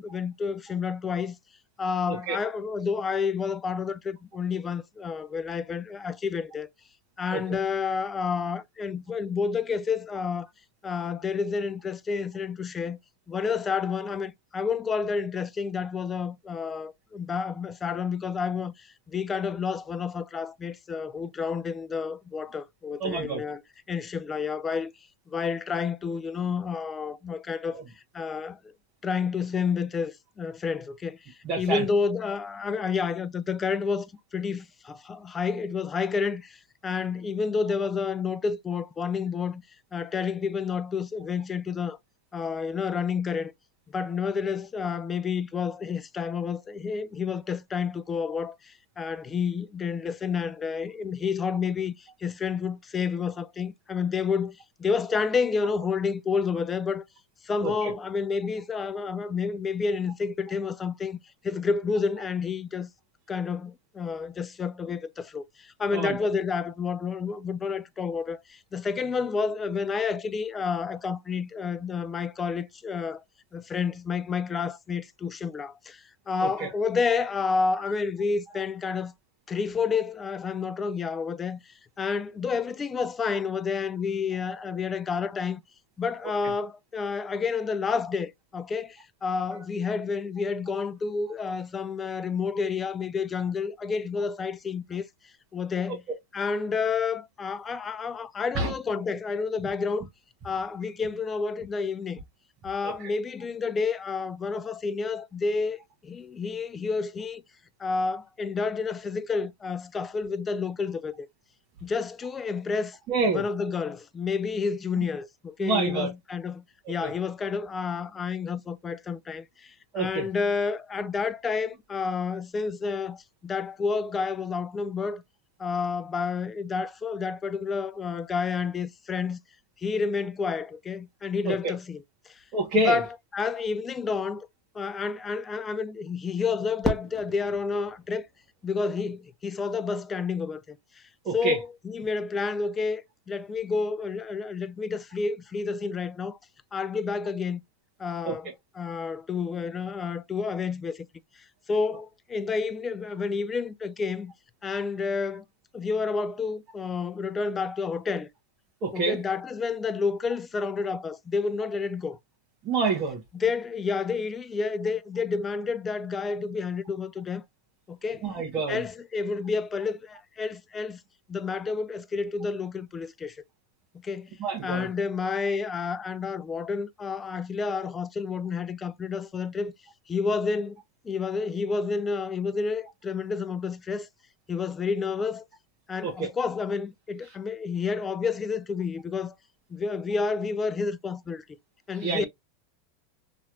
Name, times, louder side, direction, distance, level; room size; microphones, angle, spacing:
voice 1, 0.0-1.4 1.8-6.7 7.2-10.5 10.8-13.0 13.3-23.6 23.9-24.9 25.3-27.8 28.1-28.6 29.0-34.1 34.3-39.6 39.9-42.0 42.3-43.5 43.9-57.0 57.4-61.2 61.4-62.9 63.3-73.2 73.5-79.1 79.5-85.6 86.0-95.1 95.5-96.0 96.3-100.1 100.4-102.2 102.6-107.4 107.8-111.3 111.8-113.0 113.3-125.2 125.6-129.4 129.8-132.0 132.3-132.4 132.8-134.5 134.7-138.3 138.6-141.0 141.3-146.4 146.7-147.6 148.0-148.4 148.8-151.1 151.7-154.3 154.6-155.4 155.7-158.3 158.9-162.2 163.3-167.4 167.9-168.3 168.7-171.0 171.3-173.4 174.0-174.3 174.6-179.7 180.1-184.1 184.5-185.5 185.9-189.3 189.7-191.4 191.9-192.3, left 5 dB, 20° left, 0.4 m, -30 dB
voice 2, 2.1-2.4 7.3-7.6 23.0-23.4 27.7-27.8 31.4-31.8 57.6-57.9 65.9-66.2 76.4-76.7 78.5-78.6 95.9-96.0 98.5-98.7 102.8-103.1 113.1-113.4 115.6-116.1 116.8-117.1 119.9-120.3 131.4-131.7 132.5-133.0 141.2-141.6 148.2-148.4 158.8-159.2 162.6-163.2 168.2-168.8 174.4-174.9 186.0-186.3 192.0-192.3, right 3 dB, 35° right, 1.1 m, -28 dB
Fireworks, 136.8-139.0, left 1 dB, ahead, 1.1 m, -34 dB
3.1 x 2.9 x 2.4 m
hypercardioid pair, 115°, 0 cm